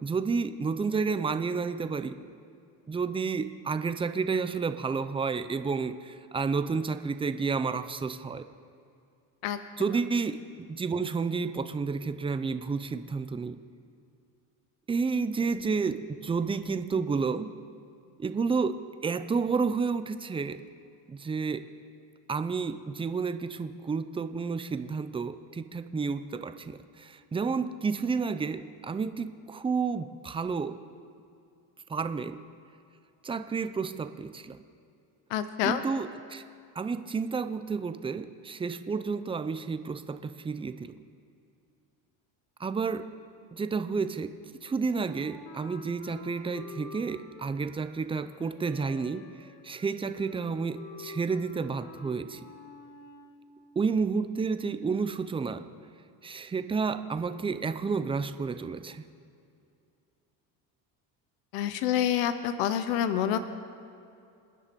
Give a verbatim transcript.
যদি নতুন জায়গায় মানিয়ে না নিতে পারি, যদি আগের চাকরিটাই আসলে ভালো হয় এবং আ নতুন চাকরিতে গিয়ে আমার আফসোস হয়। যদি আচ্ছা। জীবনসঙ্গী পছন্দের ক্ষেত্রে আমি ভুল সিদ্ধান্ত নিই। এই যে, যে যদি কিন্তু গুলো, এগুলো এত বড় হয়ে উঠেছে যে আমি জীবনের কিছু গুরুত্বপূর্ণ সিদ্ধান্ত ঠিকঠাক নিয়ে উঠতে পারছি না। যেমন কিছুদিন আগে আমি একটি খুব ভালো ফার্মে চাকরির প্রস্তাব পেয়েছিলাম। আচ্ছা। কিন্তু আমি চিন্তা করতে, করতে শেষ পর্যন্ত আমি সেই প্রস্তাবটা ফিরিয়ে দিলাম। আবার যেটা হয়েছে কিছুদিন আগে আমি যেই চাকরিটায় থেকে আগের চাকরিটা করতে যাইনি, সেই চাকরিটা আমি ছেড়ে দিতে বাধ্য হয়েছি। ওই মুহূর্তের যেই অনুশোচনা, সেটা আমাকে এখনো গ্রাস করে চলেছে। আসলে আপনার কথা শুনে মনে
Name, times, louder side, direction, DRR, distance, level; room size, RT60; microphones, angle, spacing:
voice 1, 0.0-2.2 2.9-8.4 9.8-10.4 10.7-13.6 14.9-17.5 18.2-20.6 21.1-21.6 22.3-30.8 31.9-32.4 33.2-34.6 35.6-36.4 36.8-40.9 42.6-43.1 43.5-44.3 44.6-49.3 49.6-52.4 53.8-55.7 56.2-59.0, right 5 dB, 10° right, 10 dB, 0.6 m, -31 dB
voice 2, 35.3-35.8 61.5-63.4, left 10 dB, 85° left, 10 dB, 1.0 m, -27 dB
Wind instrument woodwind instrument, 44.9-53.3, left 2 dB, 35° left, 4.4 m, -48 dB
26.5 x 10.0 x 5.3 m, 2.5 s
cardioid pair, 130°, 43 cm